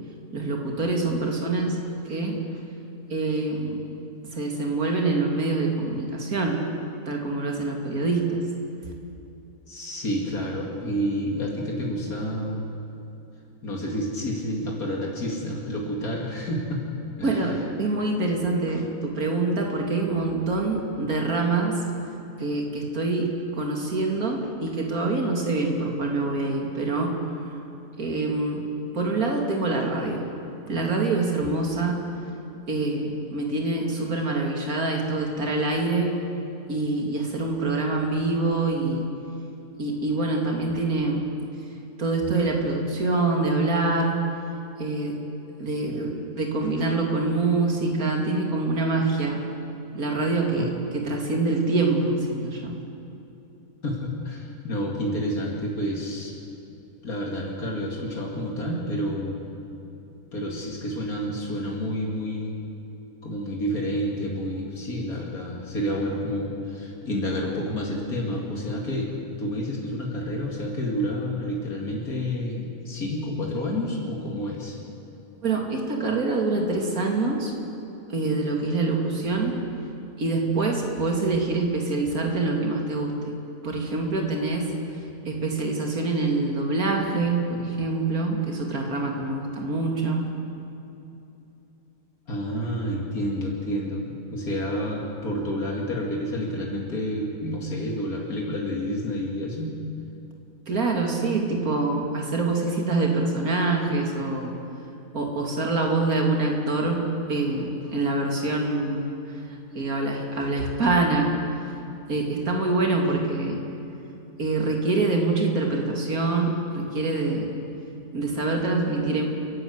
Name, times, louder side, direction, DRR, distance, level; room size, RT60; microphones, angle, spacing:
voice 1, 0.3-1.8 2.0-2.4 3.1-3.8 4.3-6.6 7.1-8.4 17.2-21.8 22.4-27.2 28.0-28.6 28.9-30.3 30.7-32.0 32.7-36.1 36.7-39.1 39.8-41.3 42.0-44.2 44.8-45.2 45.6-49.4 49.9-52.7 75.4-77.5 78.1-79.6 80.2-83.3 83.6-84.7 85.2-90.3 100.7-104.5 105.1-111.3 112.1-113.6 114.4-117.5 118.1-119.3, right 3 dB, 75° right, 1 dB, 3.0 m, -25 dB
voice 2, 9.7-12.7 13.6-16.8 17.2-17.5 50.6-50.7 53.8-56.3 57.0-59.5 60.3-62.5 63.2-69.1 69.4-74.8 92.3-99.7, equal, 75° left, -2 dB, 2.9 m, -29 dB
28.5 x 12.0 x 8.1 m, 2.9 s
omnidirectional pair, 1.5 m